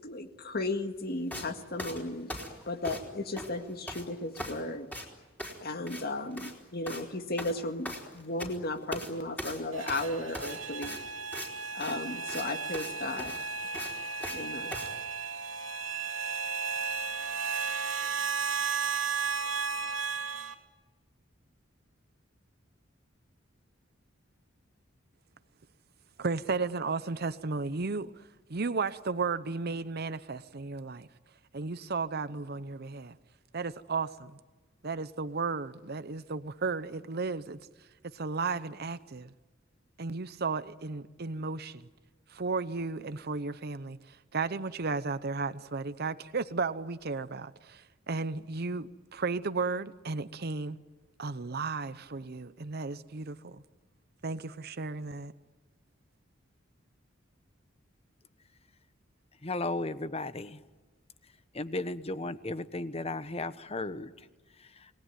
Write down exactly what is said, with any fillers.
like crazy testimony, but that it's just that he's true to his word. And, um, you know, he saved us from warming that parking lot for another hour or three. Um, so I praise God. Amen. Grace, that is an awesome testimony. You you watched the word be made manifest in your life, and you saw God move on your behalf. That is awesome. That is the word. That is the word. It lives. It's it's alive and active. And you saw it in, in motion for you and for your family. God didn't want you guys out there hot and sweaty. God cares about what we care about. And you prayed the word, and it came alive for you. And that is beautiful. Thank you for sharing that. Hello, everybody. I've been enjoying everything that I have heard.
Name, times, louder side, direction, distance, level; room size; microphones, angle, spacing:
voice 1, 0.0-2.3 2.7-4.9 5.6-11.1 11.7-13.5 14.3-14.8, left 2 dB, 55° left, 2.0 m, -35 dB
sound 1, 1.3-1.5 1.8-3.1 3.3-4.0 4.3-4.6 4.9-5.1 5.4-5.6 5.9-6.1 6.3-6.6 6.9-7.1 7.4-8.6 8.9-9.1 9.4-11.5 11.8-12.0 12.3-12.4 12.7-12.9 13.2-14.4 14.7-14.9, equal, 10° left, 4.4 m, -40 dB
sound 2, 9.7-20.5, right 5 dB, 90° right, 2.7 m, -34 dB
voice 2, 26.2-28.2 28.5-31.1 31.5-33.2 33.5-34.4 34.8-37.6 38.1-39.3 40.0-41.9 42.3-50.8 51.2-53.6 54.2-55.3, right 4 dB, 55° right, 0.8 m, -34 dB
voice 3, 59.4-60.6 61.5-64.1, left 2 dB, 30° left, 1.1 m, -35 dB
28.5 x 19.5 x 9.3 m
head